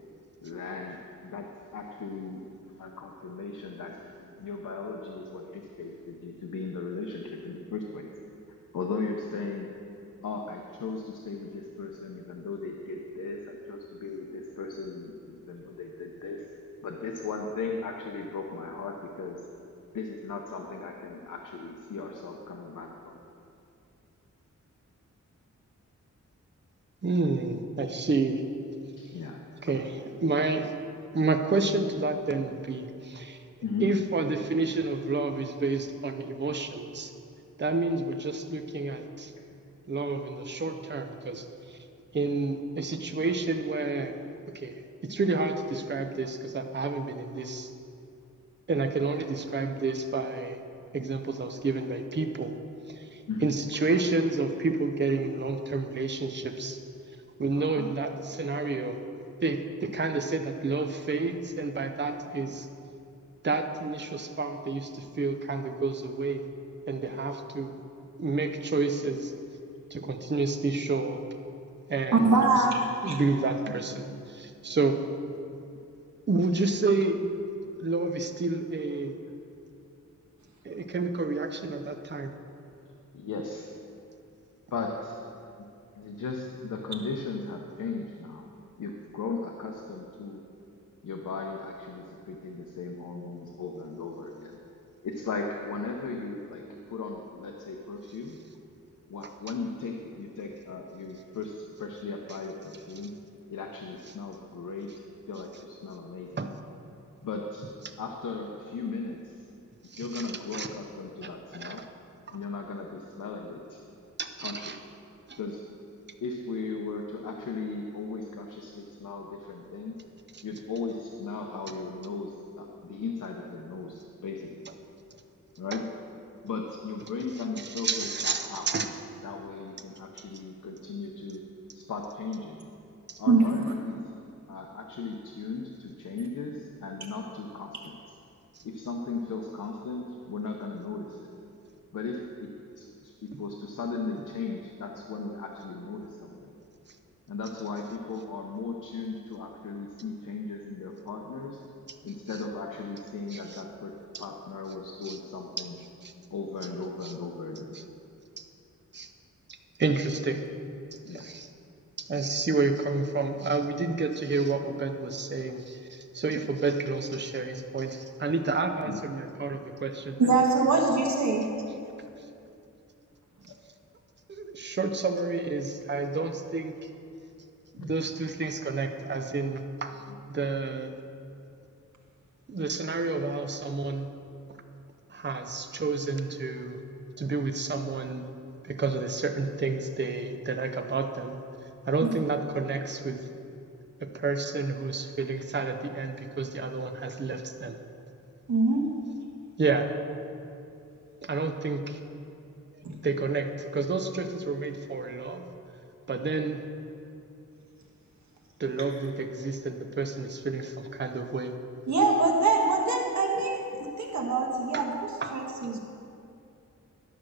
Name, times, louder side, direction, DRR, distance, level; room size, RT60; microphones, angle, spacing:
voice 1, 0.4-2.4 2.8-8.1 8.7-9.8 10.2-16.5 16.8-19.4 19.9-23.2 29.0-29.8 33.1-33.3 33.6-33.9 53.3-53.9 57.6-57.9 62.3-62.5 67.1-67.2 73.7-74.2 83.1-83.7 84.7-85.2 85.6-85.7 85.9-88.5 88.8-90.4 91.0-94.6 95.0-96.6 96.9-98.4 99.1-103.2 103.5-106.5 107.2-107.7 108.0-109.4 109.9-111.8 112.3-113.8 114.4-114.8 115.4-115.6 116.2-120.0 120.4-124.7 125.6-125.9 126.4-128.7 129.2-131.5 131.7-132.6 133.2-134.0 134.5-138.0 138.6-141.3 141.9-146.5 147.3-151.6 152.0-155.8 156.3-157.8 161.0-161.3 168.8-169.0 173.5-173.6 177.8-177.9 180.1-180.2, left 4 dB, 80° left, 2 dB, 0.8 m, -37 dB
voice 2, 27.0-28.4 29.6-30.7 31.1-33.4 33.8-37.1 37.6-39.3 39.9-41.8 42.1-44.1 44.5-44.7 45.0-47.7 48.7-50.6 50.9-52.5 52.9-56.8 57.4-62.7 63.4-66.5 66.9-67.8 68.2-69.3 69.9-71.2 71.9-72.4 73.0-75.0 76.3-77.2 77.8-79.1 80.6-82.3 106.4-106.5 107.8-107.9 109.9-110.7 111.2-111.9 114.2-114.8 115.3-115.4 120.3-120.4 125.7-125.8 127.6-128.9 133.1-133.2 143.3-143.4 153.3-153.6 154.1-154.2 155.0-155.2 155.6-155.7 156.0-156.1 157.0-157.1 157.7-157.8 158.4-158.5 158.9-159.1 159.5-160.4 161.1-161.5 162.0-170.2 174.3-176.9 177.7-180.0 180.3-180.9 182.5-184.1 185.1-186.8 187.2-188.3 188.6-191.4 191.8-193.2 194.0-197.8 199.6-199.9 201.2-202.0 203.0-205.4 206.1-206.6 208.6-211.6 214.7-214.8 215.2-215.3 215.6-215.7, right 3 dB, 35° right, 7 dB, 0.6 m, -30 dB
voice 3, 72.1-73.2 133.3-133.5 170.2-171.5 192.0-192.1 198.5-198.9 202.8-202.9 211.9-215.8, right 3 dB, 65° right, 0 dB, 1.5 m, -24 dB
12.0 x 6.0 x 6.4 m, 2.6 s
wide cardioid pair, 175°, 31 cm